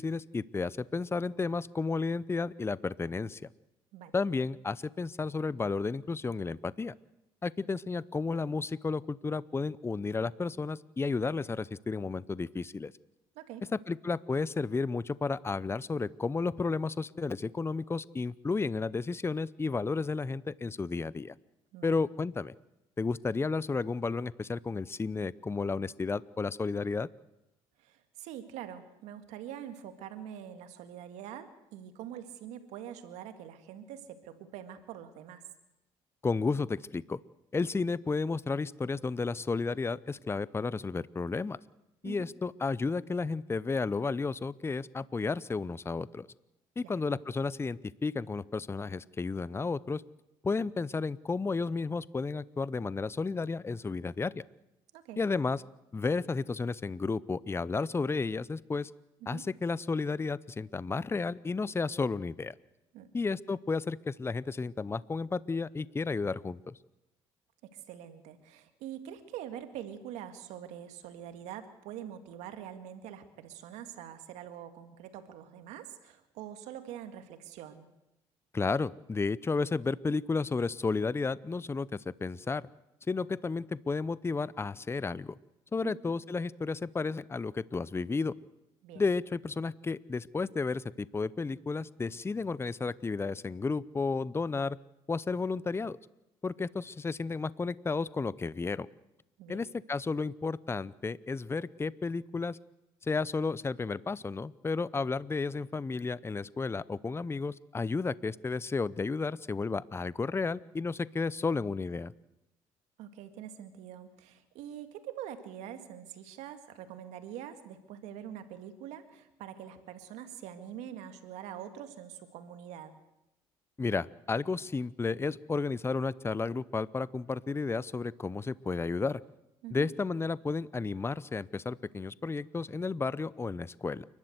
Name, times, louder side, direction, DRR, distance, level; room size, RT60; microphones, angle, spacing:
voice 1, 0.0-3.5 4.1-7.0 7.4-12.9 13.9-21.3 21.8-22.5 23.0-27.1 36.2-37.2 37.5-41.6 42.0-46.3 46.8-50.0 50.4-54.4 55.2-55.6 55.9-58.9 59.3-62.5 63.1-66.8 78.5-82.7 83.1-85.3 85.7-88.3 89.0-94.8 95.1-96.0 96.4-98.9 99.5-102.6 103.0-112.1 123.8-129.2 129.7-134.0, left 4 dB, 20° left, 20 dB, 0.7 m, -32 dB
voice 2, 27.8-35.4 42.0-42.3 46.8-46.9 54.9-55.2 59.2-59.4 62.9-63.1 67.6-77.9 85.8-85.9 88.8-89.0 99.4-99.6 113.0-123.0 129.6-129.9, right 10 dB, 80° right, 8 dB, 2.0 m, -44 dB
29.5 x 12.0 x 8.0 m, 0.93 s
supercardioid pair, 70°, 12 cm